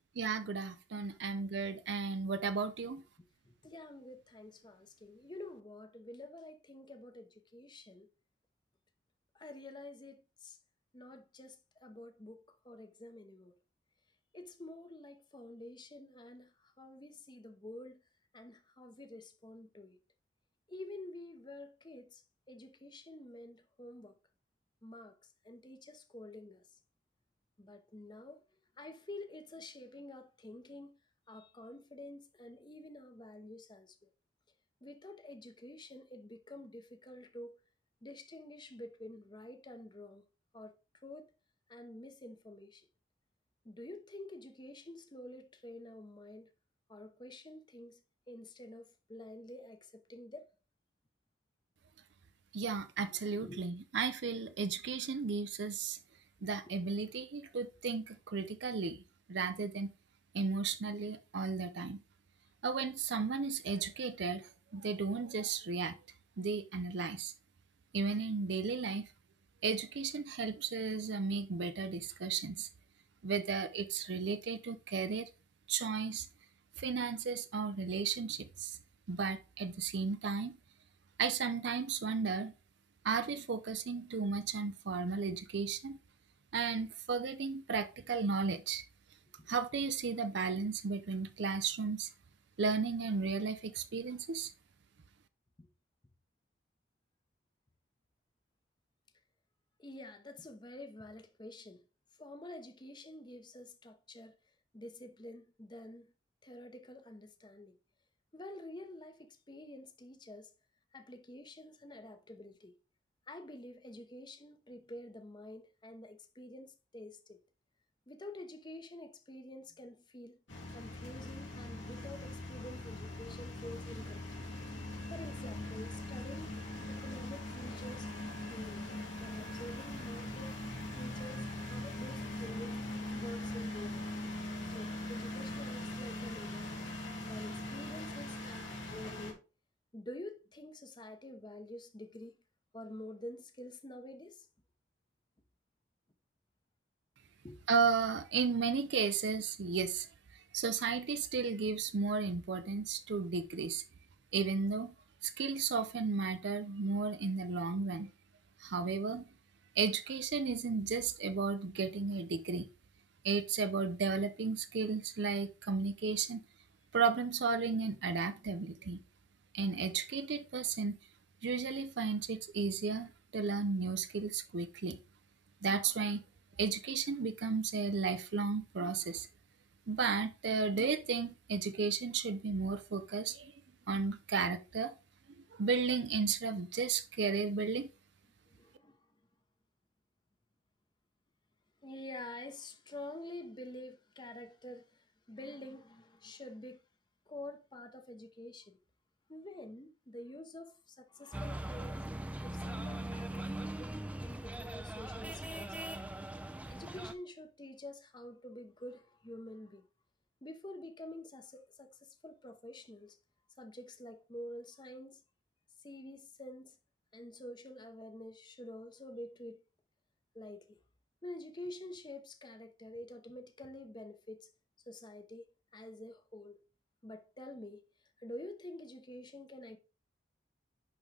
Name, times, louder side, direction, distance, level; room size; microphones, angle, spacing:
voice 1, 0.2-3.0 52.5-56.0 56.4-59.0 59.3-59.9 60.3-62.0 62.6-65.9 66.4-67.3 67.9-69.0 69.6-72.7 73.2-75.3 75.7-76.3 76.8-78.7 79.1-80.6 81.2-82.5 83.0-86.0 86.5-88.8 89.5-92.1 92.6-94.5 147.7-150.1 150.5-153.8 154.3-154.9 155.2-158.1 158.6-159.2 159.8-162.7 163.2-166.4 166.9-169.0 169.5-170.9 171.4-175.0 175.6-176.2 176.6-179.3 179.9-183.5 183.9-184.9 185.5-187.9, right 5 dB, 70° right, 0.5 m, -34 dB
voice 2, 3.2-8.1 9.3-10.6 10.9-13.5 14.3-18.0 18.3-20.0 20.7-24.2 24.8-25.2 25.4-26.6 27.6-28.4 28.8-30.9 31.3-34.1 34.8-37.6 38.0-40.3 40.5-40.7 41.0-41.3 41.7-42.9 43.6-46.5 46.9-48.0 48.3-50.5 52.6-52.7 53.1-53.6 56.6-56.7 89.4-89.5 95.6-95.7 99.8-101.8 102.2-104.3 104.7-106.1 106.4-107.8 108.3-110.5 110.9-112.8 113.3-117.4 118.1-120.4 120.7-124.4 125.1-126.6 126.9-128.1 128.4-128.9 129.1-130.6 130.9-132.8 133.1-134.1 134.6-136.7 137.2-139.4 139.9-142.4 142.7-144.5 147.4-147.6 188.5-189.0 191.8-196.8 197.3-198.8 199.3-202.0 202.4-203.9 204.2-206.0 206.7-209.9 210.4-213.2 213.6-215.2 215.8-216.8 217.1-219.6 220.3-220.8 221.2-224.4 224.9-225.5 225.7-226.6 227.0-227.8 228.2-229.8, left 1 dB, 25° left, 0.8 m, -49 dB
sound 1, 120.5-139.3, left 1 dB, 80° left, 2.4 m, -41 dB
sound 2, 201.3-207.1, right 1 dB, 5° right, 0.3 m, -40 dB
10.5 x 3.7 x 3.3 m
head